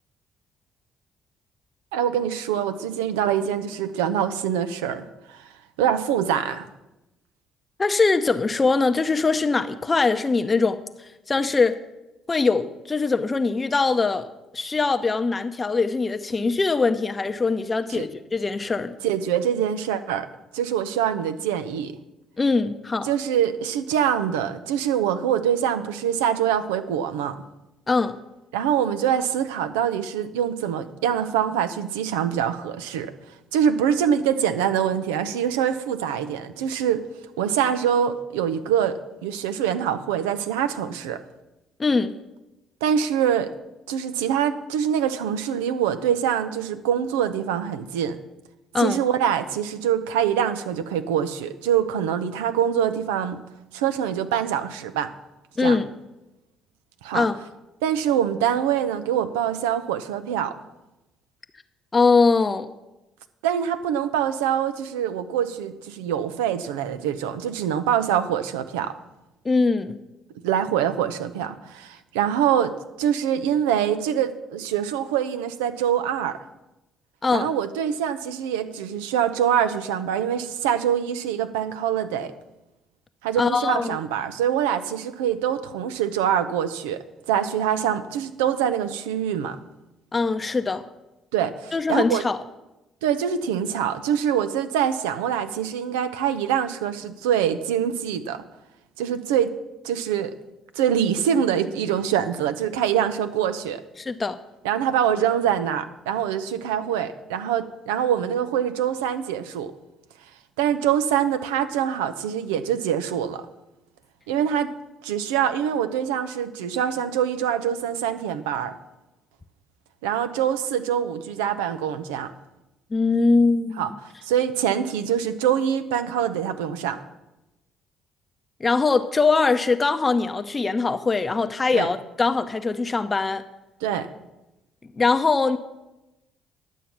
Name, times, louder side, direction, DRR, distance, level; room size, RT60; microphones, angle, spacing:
voice 1, 1.9-5.5 5.8-6.7 17.9-18.1 19.0-20.3 20.5-22.0 23.0-27.4 28.5-33.1 33.5-37.0 37.4-41.2 42.8-43.5 43.9-48.2 48.8-53.4 53.7-55.1 55.6-55.8 57.0-57.3 57.8-60.5 63.4-68.9 70.4-72.7 73.0-76.4 77.3-82.3 83.2-87.0 87.3-89.6 91.3-92.2 93.0-98.4 99.0-99.5 99.8-100.3 100.8-103.8 104.6-109.7 110.6-113.4 114.3-114.7 115.0-118.7 120.0-122.3 123.8-123.9 124.2-127.0 131.7-131.9 133.8-134.1, right 9 dB, 85° right, 10 dB, 0.6 m, -24 dB
voice 2, 7.8-11.8 12.3-14.3 14.5-18.9 22.4-23.1 27.9-28.2 41.8-42.2 48.7-49.0 55.6-55.9 57.1-57.4 61.9-62.7 69.4-70.0 77.2-77.5 83.4-84.0 90.1-90.8 91.7-92.4 104.0-104.4 122.9-123.9 128.6-133.5 135.0-135.6, left 4 dB, 30° left, 8 dB, 0.7 m, -22 dB
11.0 x 7.3 x 5.9 m, 0.97 s
hypercardioid pair, 55°, 0 cm